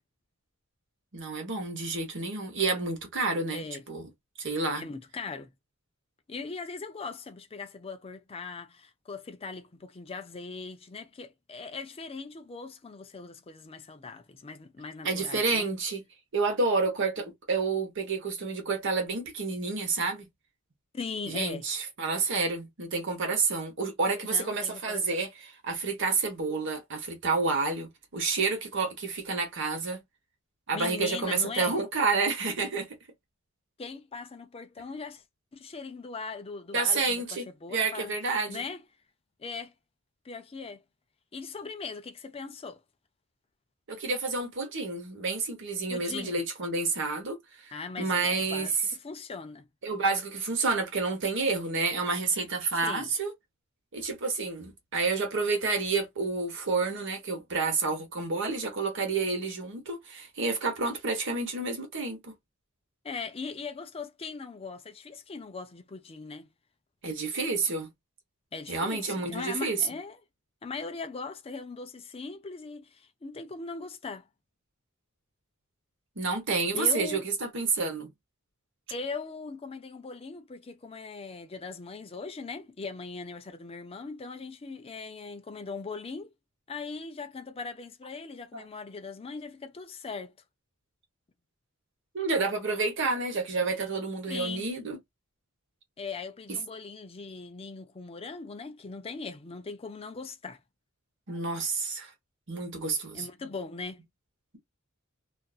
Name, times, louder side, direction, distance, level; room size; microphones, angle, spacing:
voice 1, 1.1-4.1 4.4-4.8 15.0-16.0 16.3-20.3 21.3-25.3 25.6-30.0 30.7-32.9 36.7-38.6 43.9-47.4 47.6-47.7 48.0-48.7 49.8-53.3 53.9-62.3 67.0-67.9 68.7-69.8 76.2-78.1 88.5-88.6 92.1-95.0 101.3-102.1 102.5-103.3, right 4 dB, 60° right, 1.1 m, -29 dB
voice 2, 3.5-3.8 4.8-5.5 6.3-15.7 20.9-21.7 24.3-25.1 30.7-31.8 33.8-35.2 35.5-38.1 38.5-38.8 39.4-39.7 40.2-40.8 41.3-42.8 45.9-46.4 47.7-49.7 52.8-53.1 63.0-66.5 68.5-70.2 70.6-74.3 76.7-77.2 78.9-86.3 86.7-90.3 94.3-94.6 96.0-100.6 103.1-104.0, left 4 dB, 25° left, 0.4 m, -40 dB
2.5 x 2.5 x 2.3 m
head